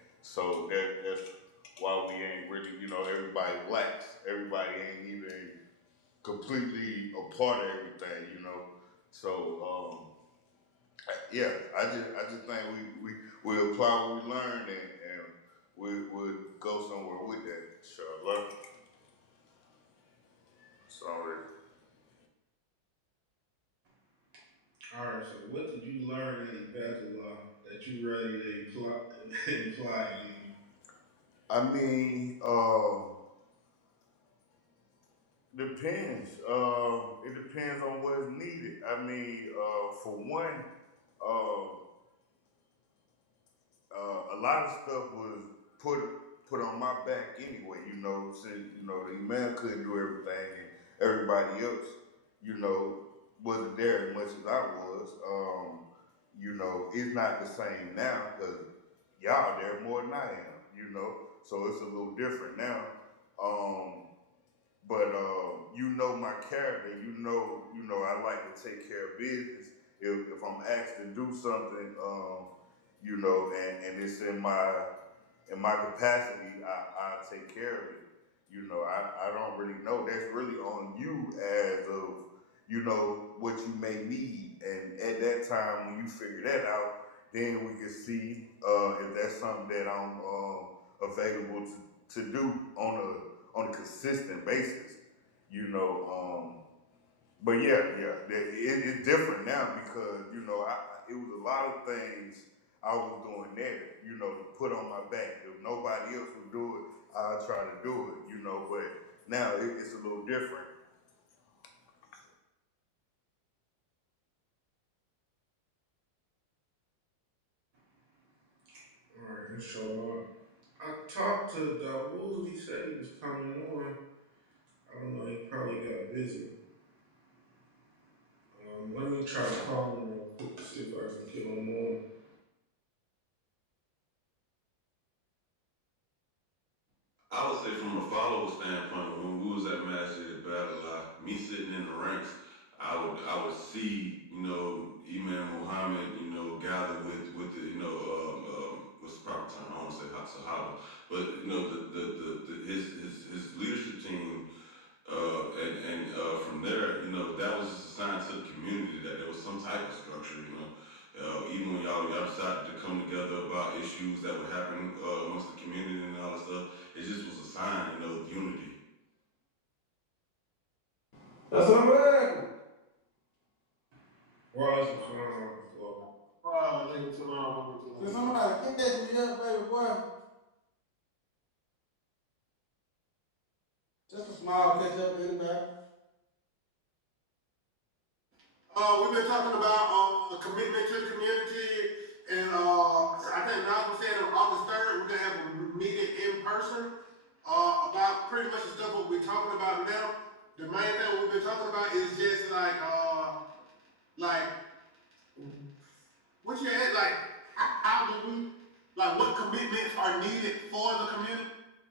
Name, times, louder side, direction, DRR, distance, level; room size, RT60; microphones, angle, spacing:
voice 1, 0.2-1.3 1.8-5.5 6.2-8.6 9.1-10.0 11.1-15.3 15.8-18.4 20.9-21.4 31.5-33.1 35.5-40.6 41.2-41.8 43.9-45.5 45.8-46.1 46.5-50.7 51.0-51.9 52.4-52.9 53.4-55.8 56.3-58.6 59.2-61.1 61.5-62.9 63.4-64.0 64.8-69.6 70.0-72.5 73.0-74.9 75.5-78.0 78.5-82.1 82.7-86.9 87.3-90.7 91.0-91.8 92.1-93.2 93.5-94.8 95.5-96.6 97.4-102.3 102.8-106.8 107.1-108.9 109.3-110.6, left 4 dB, 80° left, 4 dB, 1.3 m, -34 dB
voice 2, 24.8-30.4 118.7-118.8 119.1-120.3 120.8-123.9 124.9-126.5 128.5-132.0 173.9-174.0 174.5-175.9, right 1 dB, 75° right, -5 dB, 1.8 m, -37 dB
voice 3, 137.3-168.7 174.9-175.1, equal, 35° right, -6 dB, 1.4 m, -36 dB
voice 4, 171.5-172.4 178.0-180.0 184.1-185.7, left 1 dB, 50° left, -5 dB, 1.0 m, -27 dB
voice 5, 176.4-178.3 188.7-196.9 197.4-200.1 200.6-203.3 204.2-204.4 205.4-205.5 206.4-207.1 207.4-208.4 209.0-211.4, right 1 dB, 10° right, -7 dB, 0.6 m, -30 dB
3.7 x 2.3 x 4.3 m, 0.95 s
omnidirectional pair, 2.1 m